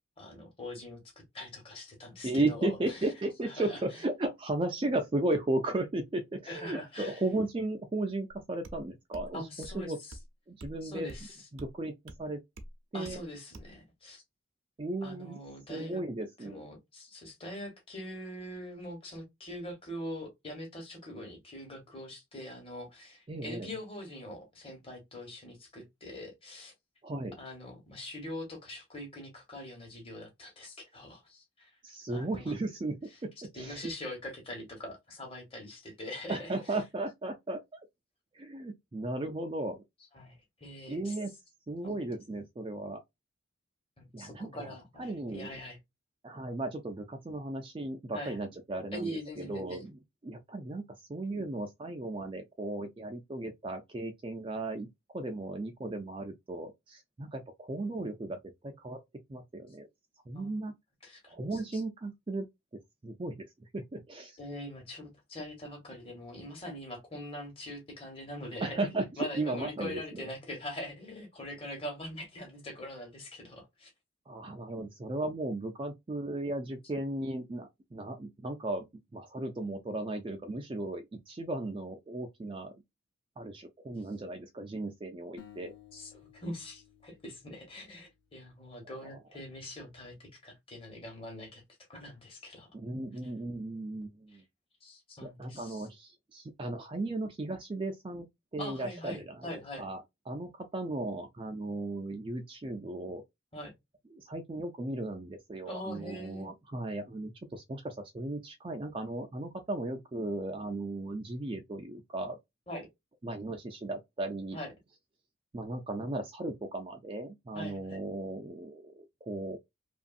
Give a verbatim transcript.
あの、法人を作ったりとかしてたんですけえど。え、ちょっと話がすごい方向に。法人法人化されたんですか？おあ、しお仕事そうです。自分そうでです。独立されあ、そうてですね。えあえ、の、すご大学いですね。も、そうです、大学休もその休学を辞めた直後に休学をして、あの、ええええ。エヌピーオー 法人を先輩と一緒に作って、はい。あの、ま、狩猟とか食育に関わるような事業だったんですけど、すごいあの、ですね。ちょっとイノシシを追いかけたりとか、さばいたりしてて。なるほど。はい。で、ええ、すすごいですね、それは。いや、そなんかやっこからぱり、はいはいはい。はい、ま、ちょっと部活の話ばっはい。かりになっちゃってあれあ、なんでいえいえ、全すけど、然全然。やっぱりなんかそういうのを最後までこうやり遂げた経験がいっこでもにこでもあると、なんかやっぱ行動力が絶対変わってきますよね。そあ、んな確かに法そうです。人化するってすごいですね。ええ、今ちょうど立ち上げたばかりで、もう、いまさに今混乱中って感じなので、まだ今乗り越今まさにですね。えられてなくて、はい、これから頑張んなきゃってところなんですけど。ああ、なるほど。それはもう部活や受験に、なななんか勝るとも劣らないというか、むしろ一番の大きな、ある種困難じゃないですか、人生において。そうかもしんないですね。いや、もうどうやっはあ。て飯を食べてくかっていうので頑張んなきゃってとこなんですけど。うんうんうんうんうんうん。いや、そうなんなんかあの、です。ひひあの、俳優の東出さんってあ、いらっはいはい。しゃるじゃないはいはい。ですか。あの方の、あの、YouTube をはい。最近よく見るんですよ。あああ、へえ。の、はい、あの、ちょっともしかしたらそれに近い、なんかあのあの方もよく、あの、ジビエというか、はい。ま、イノシシだったり、はい。ま、なんかなんなら猿とかまで、あの、はいはい。こう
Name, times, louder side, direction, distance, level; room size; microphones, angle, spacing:
voice 1, 0.2-1.0 1.3-3.1 3.4-3.8 6.5-7.2 9.3-10.2 10.8-11.5 12.9-14.2 15.0-16.0 16.4-26.7 27.4-31.7 32.1-32.5 33.5-36.8 40.1-41.2 41.8-42.1 44.0-45.8 48.1-48.4 48.9-49.8 60.3-60.6 61.0-61.8 64.4-68.8 69.2-73.9 85.9-91.6 91.9-92.7 94.3-94.4 94.8-95.9 98.6-99.9 103.5-103.7 105.6-106.5 112.7-112.9 114.5-114.7 117.5-118.0, left 1 dB, 25° left, 1.1 m, -43 dB
voice 2, 2.2-10.0 10.5-11.1 11.5-11.9 12.2-12.4 12.9-13.2 14.8-15.4 15.7-16.7 23.3-23.7 27.0-27.4 31.8-33.9 36.3-37.9 38.3-39.8 40.9-41.4 41.7-43.0 44.1-45.6 46.2-59.0 59.3-59.9 60.3-60.7 61.3-62.5 63.0-63.5 63.7-64.4 68.6-69.0 69.3-70.3 74.3-82.7 83.4-85.7 88.8-89.1 92.7-94.4 95.2-98.3 98.5-99.5 99.8-100.0 100.3-103.2 104.1-112.4 113.2-114.6 115.5-119.6, right 2 dB, 25° right, 0.3 m, -36 dB
sound 1, 8.3-8.4 8.6-8.8 9.1-9.3 9.6-9.8 10.1-10.3 10.6-10.8 11.1-11.3 11.6-11.7 12.1-12.2 12.6-12.7 13.1-13.2 13.5-13.7, right 1 dB, 75° right, 0.6 m, -45 dB
sound 2, 85.4-88.6, left 9 dB, 60° left, 0.6 m, -56 dB
2.9 x 2.6 x 2.4 m
head